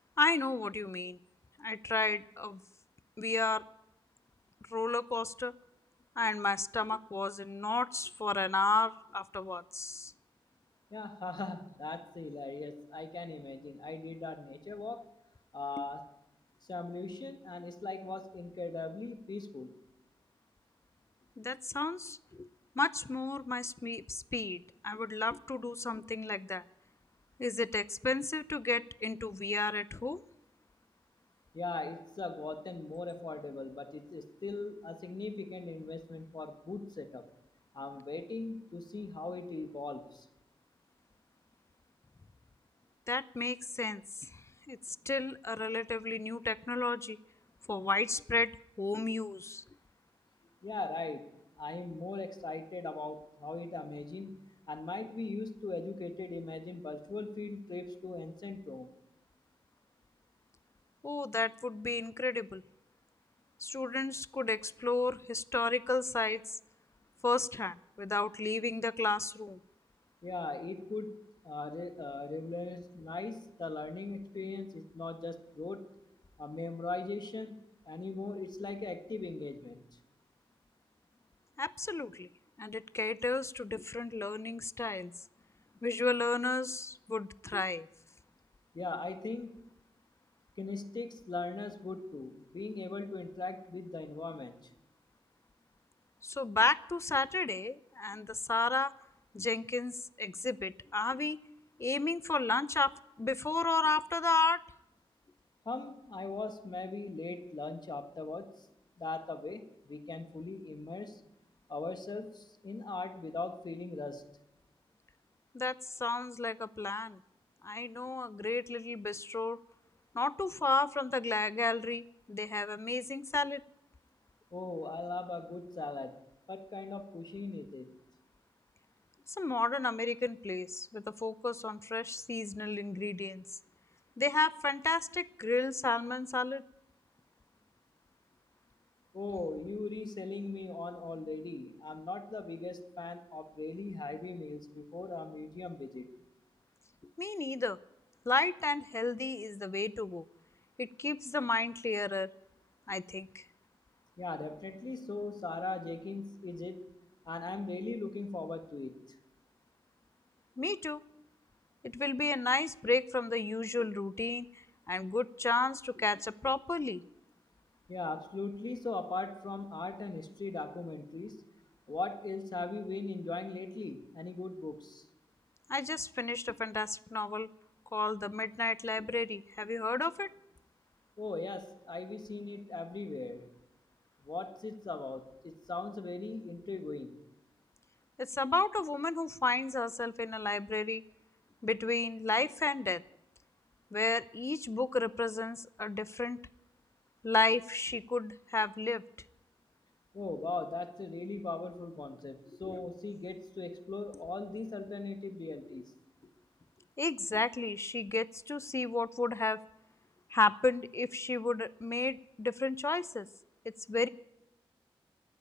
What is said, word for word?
I know what you mean. I tried a V R roller coaster and my stomach was in knots for an hour afterwards. Yeah, that's hilarious. I can imagine. I did a nature walk, uh, simulation, and it's like was incredibly peaceful. That sounds much more my sme- speed. I would love to do something like that. Is it expensive to get into V R at home? Yeah, it's uh, gotten more affordable, but it's still a significant investment for good setup. I'm waiting to see how it evolves. That makes sense. It's still a relatively new technology for widespread home use. Yeah, right. I am more excited about how it imagine and might be used to educated imagine virtual field trips to ancient Rome. Oh, that would be incredible. Students could explore historical sites firsthand without leaving the classroom. Yeah, it could uh, re- uh, revolutionize the learning experience. It's not just rote uh, memorization anymore. It's like active engagement. Absolutely, and it caters to different learning styles. Visual learners would thrive. Yeah, I think kinetics learners would too, being able to interact with the environment. So, back to Saturday and the Sarah Jenkins exhibit. Are we aiming for lunch af- before or after the art? Hum, I was maybe late lunch afterwards. That the way we can fully immerse ourselves in art without feeling rushed. That sounds like a plan. I know a great little bistro not too far from the gla- gallery. They have amazing salad. Oh, I love a good salad. What kind of cuisine is it? It's a modern American place with a focus on fresh seasonal ingredients. They have fantastic grilled salmon salad. Oh, you reselling me on already. I'm not the biggest fan of really heavy meals before a museum visit. Me neither. Light and healthy is the way to go. It keeps the mind clearer, I think. Yeah, definitely. So, Sarah Jenkins is it, and I'm really looking forward to it. Me too. It will be a nice break from the usual routine and good chance to catch up properly. Yeah, absolutely. So, apart from art and history documentaries, what else have you been enjoying lately? Any good books? I just finished a fantastic novel called The Midnight Library. Have you heard of it? Oh, yes, I've seen it everywhere. What's it about? It sounds very intriguing. It's about a woman who finds herself in a library between life and death, where each book represents a different life she could have lived. Oh, wow, that's a really powerful concept. So, she gets to explore all these alternative realities. Exactly, she gets to see what would have happened if she would made different choices. It's very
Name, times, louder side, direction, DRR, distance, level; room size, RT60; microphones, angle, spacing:
voice 1, 0.2-1.2 1.6-2.6 3.2-3.6 4.7-5.5 6.2-10.1 21.4-22.5 22.8-26.6 27.4-30.2 43.1-44.0 44.3-44.4 44.7-44.8 45.1-47.2 47.7-48.5 48.8-49.6 61.0-62.6 63.6-66.4 67.2-69.6 81.6-82.3 82.6-85.1 85.8-87.9 96.2-98.9 99.3-101.4 101.8-102.9 103.2-104.6 115.5-117.2 117.6-119.6 120.1-122.0 122.3-123.6 129.4-133.4 134.2-136.6 147.2-147.8 148.3-150.2 150.8-152.3 152.9-153.4 160.6-161.0 161.8-164.5 164.9-167.0 175.7-177.5 177.9-180.3 188.2-191.0 191.6-193.0 193.9-196.4 197.2-199.0 202.7-202.8 207.0-209.6 210.3-213.3 213.9-214.1, left 3 dB, 30° left, 18 dB, 0.5 m, -32 dB
voice 2, 10.9-15.0 15.5-16.1 16.7-19.8 31.5-37.3 37.7-40.3 50.6-51.3 51.6-54.4 54.7-59.0 70.2-75.9 76.4-77.6 77.8-79.8 88.7-89.5 90.6-94.7 105.6-108.7 109.0-111.2 111.7-114.3 124.5-128.0 139.1-146.1 154.2-156.9 157.2-159.2 167.9-171.4 171.9-175.0 181.2-183.5 184.2-187.2 200.1-206.0, left 3 dB, 45° left, 9 dB, 1.5 m, -40 dB
14.0 x 9.9 x 8.6 m, 0.91 s
cardioid pair, 65°, 10 cm